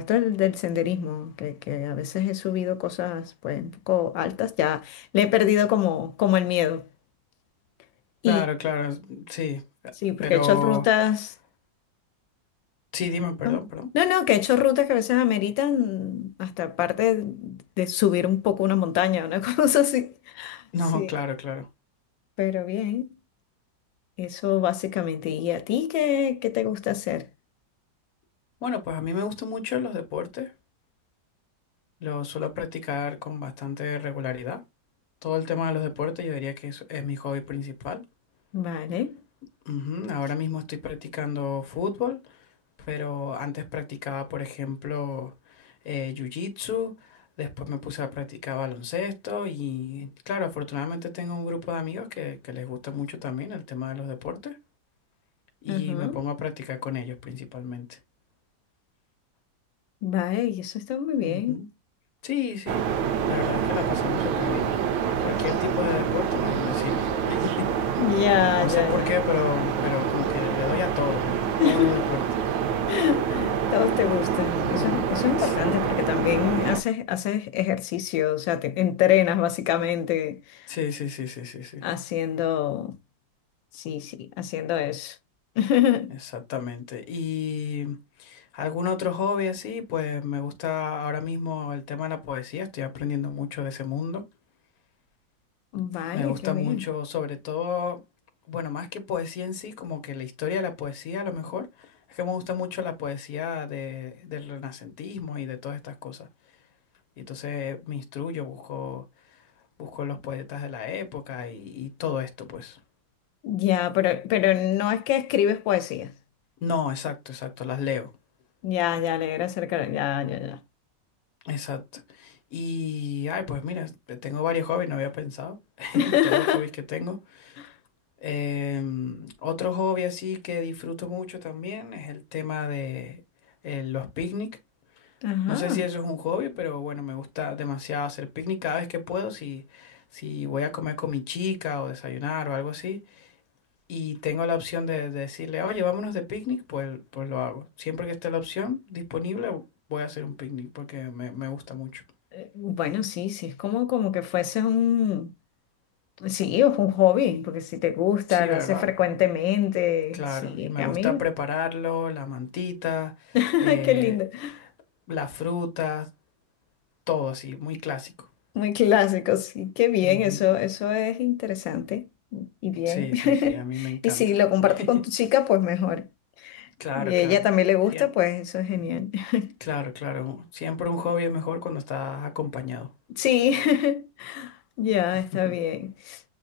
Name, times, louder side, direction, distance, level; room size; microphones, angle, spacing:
voice 1, 0.0-6.9 8.2-8.4 10.0-11.3 13.4-13.6 13.9-20.6 20.9-21.1 22.4-23.1 24.2-27.3 38.5-39.2 55.7-56.2 60.0-61.7 68.0-69.1 71.6-72.0 72.9-80.7 81.8-83.0 83.7-85.2 85.6-86.2 95.7-96.8 113.4-116.1 118.6-120.6 125.9-126.7 135.2-135.9 152.3-155.3 156.2-161.3 163.3-164.6 168.5-176.1 176.4-176.7 177.0-179.5 183.2-186.3, left 12 dB, 90° left, 1.3 m, -24 dB
voice 2, 8.3-9.6 10.2-10.8 12.9-13.9 20.7-21.7 28.6-30.5 32.0-34.6 35.2-38.0 39.7-42.4 42.8-54.6 55.6-58.0 61.2-61.7 62.2-62.8 63.3-64.7 65.2-68.0 68.6-72.2 74.5-75.0 75.4-75.8 80.7-81.8 86.5-94.2 96.1-98.0 98.5-106.3 107.2-109.0 109.8-112.8 116.6-118.1 121.4-127.7 128.2-133.2 133.6-134.5 135.0-135.1 135.5-143.3 143.9-149.6 149.9-152.0 158.3-158.9 160.1-164.2 164.6-164.7 165.1-166.1 167.1-168.3 170.0-170.5 172.9-174.2 176.8-177.3 177.9-178.1 179.6-182.9 185.1-185.5, left 7 dB, 60° left, 1.2 m, -31 dB
sound 1, 62.7-76.8, right 8 dB, 80° right, 1.4 m, -26 dB
7.5 x 2.7 x 2.4 m
omnidirectional pair, 2.0 m